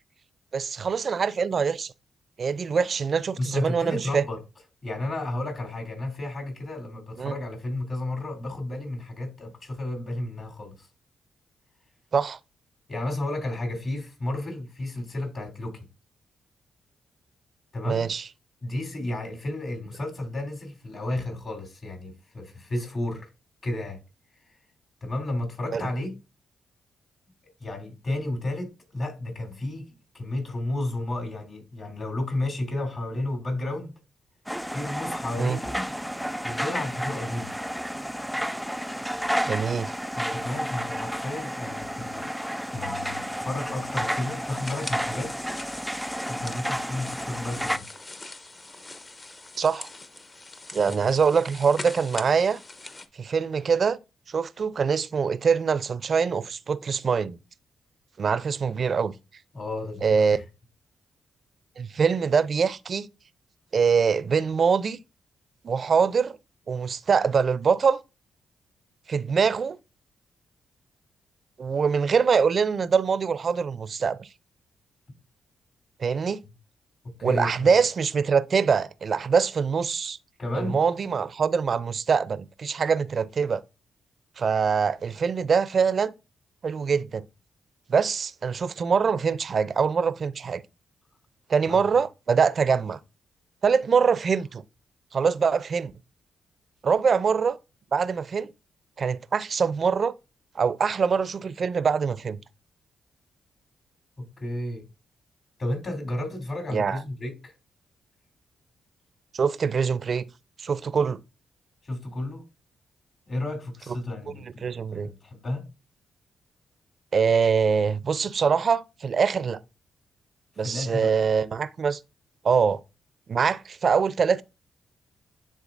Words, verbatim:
بس خلاص انا عارف ايه اللي هيحصل. هي دي الوحش، ان انا شفت انت زمان وانا هتبتدي مش فاهم. تلخبط. يعني انا هقول لك على حاجه، انا في حاجه كده لما مم. بتفرج على فيلم كذا مره باخد بالي من حاجات أنا كنتش واخد بالي منها خالص. صح. يعني مثلا هقول لك على حاجه، في في مارفل في سلسله بتاعت لوكي. تمام. ماشي. دي س... يعني الفيلم المسلسل ده نزل في الاواخر خالص، يعني في, في فيز فور كده يعني. تمام. لما اتفرجت حلو. عليه يعني تاني وتالت، لا ده كان فيه كميه رموز وما يعني يعني لو لوكي ماشي كده وحوالينه باك جراوند، في رموز مم. حواليه بتدل على حاجات قديمه. جميل. انت فاهم؟ انت حرفيا لما بتبقى يعني بتتفرج اكتر كده بتاخد بالك من حاجات انت ممكن تكون مش بتاخد بالك منها. صح. يعني عايز اقول لك الحوار ده كان معايا في فيلم كده شفته، كان اسمه Eternal Sunshine of Spotless Mind. انا عارف اسمه كبير قوي. اه ده كبير آه. فعلا. الفيلم ده بيحكي آه بين ماضي وحاضر ومستقبل البطل في دماغه، ومن غير ما يقول لنا ان ده الماضي والحاضر والمستقبل. فاهمني؟ اوكي فهمت. والاحداث مش مترتبة، الاحداث في النص، كمان. الماضي مع الحاضر مع المستقبل، مفيش حاجة مترتبة. فالفيلم ده فعلا حلو جدا. بس انا شفته مرة ما فهمتش حاجة، اول مرة ما فهمتش حاجة، تاني اه مرة بدأت اجمع، تالت مرة فهمته، خلاص بقى فهمت، رابع مرة بعد ما فهمت كانت احسن مرة او احلى مرة اشوف الفيلم بعد ما فهمته. اوكي. طب انت جربت تتفرج على يعني بريزون بريك؟ شفت بريزون بريك، شفته كله. شفته كله. ايه رأيك في شفت قصته؟ يعني كل بت... بريزون بت... بريك. بتحبها؟ آه بص بصراحة في الآخر لأ. في بس الاخر لا. آه معاك مثلا. اه معاك في أول ثلاثة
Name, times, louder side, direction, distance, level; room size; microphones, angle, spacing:
voice 1, 0.5-1.9 2.4-4.2 7.2-7.3 12.1-12.4 17.9-18.2 25.7-25.8 35.4-35.6 39.5-39.9 49.6-49.9 50.7-52.6 53.2-54.0 54.3-57.4 58.2-59.1 60.0-60.4 61.8-63.1 63.7-65.0 65.6-66.4 66.7-68.0 69.1-69.8 71.6-74.3 76.0-76.4 77.2-80.2 80.5-83.6 84.4-86.1 86.6-87.2 87.9-90.6 91.5-93.0 93.6-94.6 95.1-95.9 96.8-97.6 97.9-98.5 99.0-100.1 100.6-102.4 106.7-107.0 109.3-110.3 110.6-111.2 114.6-115.1 117.1-119.6 120.6-122.0 122.4-122.8 123.3-124.4, right 6 dB, 55° right, 0.5 m, -24 dB
voice 2, 3.4-4.4 4.8-10.9 12.9-15.8 17.7-18.0 18.6-23.3 23.6-24.0 25.0-26.1 27.6-33.9 34.7-35.9 36.4-37.5 40.2-42.2 42.7-45.3 46.3-47.9 50.9-51.0 59.5-60.4 77.0-77.7 80.4-80.8 91.7-91.8 104.2-104.8 105.6-107.5 111.8-112.4 113.3-114.6 114.9-115.6 120.6-121.1, left 1 dB, 50° left, 2.9 m, -32 dB
sound 1, 34.5-47.8, equal, ahead, 0.4 m, -31 dB
sound 2, 44.5-53.1, left 2 dB, 35° left, 0.8 m, -42 dB
9.9 x 3.7 x 2.6 m
cardioid pair, 65°, 0 cm